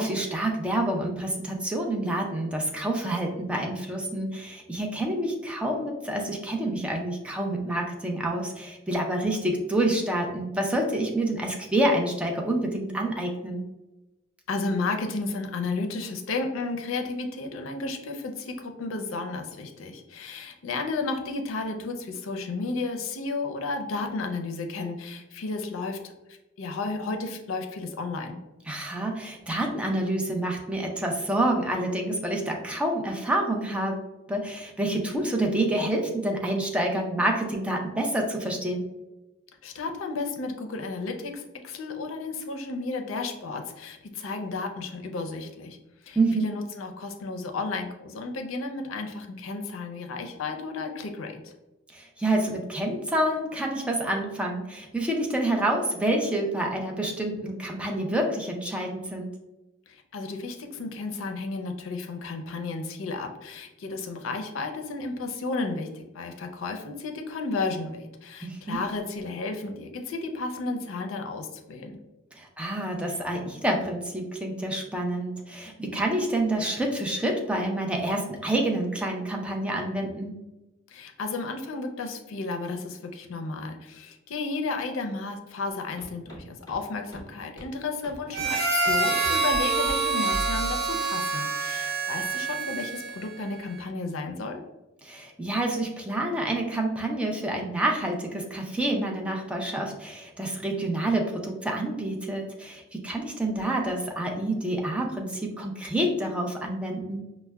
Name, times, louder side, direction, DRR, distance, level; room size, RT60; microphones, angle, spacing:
voice 1, 0.0-13.6 28.7-34.0 34.3-38.8 46.2-46.5 51.9-59.3 68.4-68.8 72.3-80.3 95.0-107.2, right 1 dB, 5° right, 0 dB, 0.4 m, -28 dB
voice 2, 14.5-26.0 26.3-28.4 39.6-45.8 46.0-51.4 59.9-72.0 80.9-94.6, left 3 dB, 85° left, 5 dB, 0.5 m, -33 dB
sound 1, 86.0-86.1 86.3-86.4 86.7-86.8 87.1-87.2 87.6-87.7 88.0-88.4 88.8-88.9 89.2-89.6 89.9-90.0 90.3-90.8, equal, 20° left, 0.9 m, -36 dB
Harmonica, 88.3-93.3, right 4 dB, 50° right, 0.6 m, -27 dB
5.3 x 2.1 x 2.2 m, 1.0 s
head